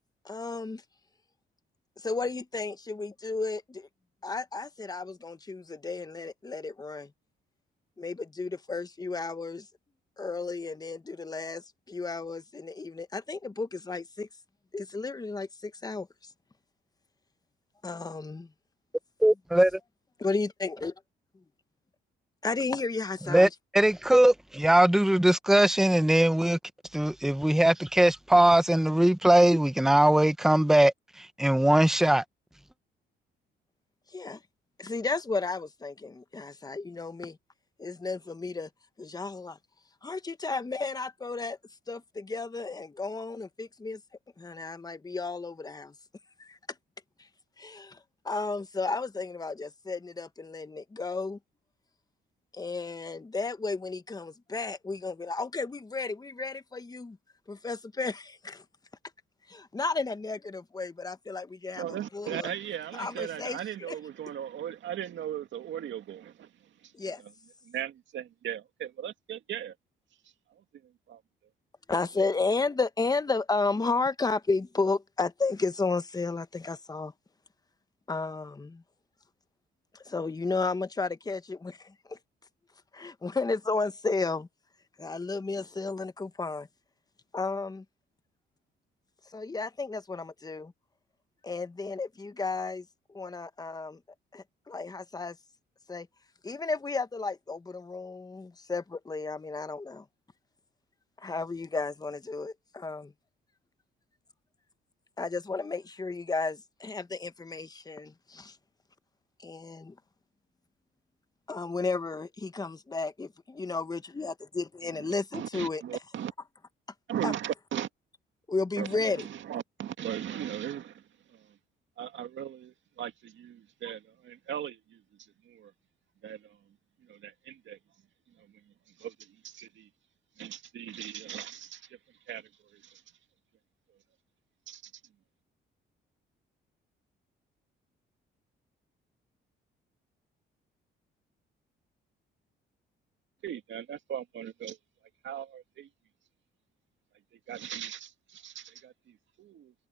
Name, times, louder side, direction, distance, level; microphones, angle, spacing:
voice 1, 0.2-0.8 2.0-3.9 4.2-7.1 8.0-9.7 10.2-14.3 14.7-16.1 17.8-18.5 20.2-20.9 22.4-23.5 34.1-34.4 34.8-37.4 37.8-38.7 39.0-39.6 40.0-41.6 41.9-44.0 44.4-45.9 46.4-46.6 47.6-48.0 48.2-51.4 52.5-57.2 57.5-58.6 59.5-61.8 62.1-62.5 62.9-63.6 63.9-64.0 66.9-67.2 71.9-77.1 78.1-78.8 79.9-82.2 82.9-84.5 85.0-86.7 87.3-87.8 89.3-90.7 91.4-94.0 94.3-95.4 95.9-96.1 96.4-100.0 101.2-103.1 105.2-108.6 109.4-109.9 111.5-115.8 117.2-117.3 118.5-119.3, left 3 dB, 20° left, 1.1 m, -33 dB
voice 2, 19.2-19.8 23.3-23.5 23.7-26.6 26.9-32.2, right 1 dB, ahead, 0.9 m, -21 dB
voice 3, 61.7-66.5 66.8-66.9 67.6-69.7 70.5-70.6 71.1-71.2 114.8-116.3 117.1-117.9 118.8-121.0 121.3-121.6 122.0-125.0 125.5-125.7 126.2-126.6 127.1-127.8 128.4-128.5 129.0-129.9 130.4-132.0 132.3-133.0 134.7-134.9 143.4-144.8 145.2-145.9 147.5-149.7, right 10 dB, 70° right, 2.3 m, -38 dB
cardioid pair, 90°, 20 cm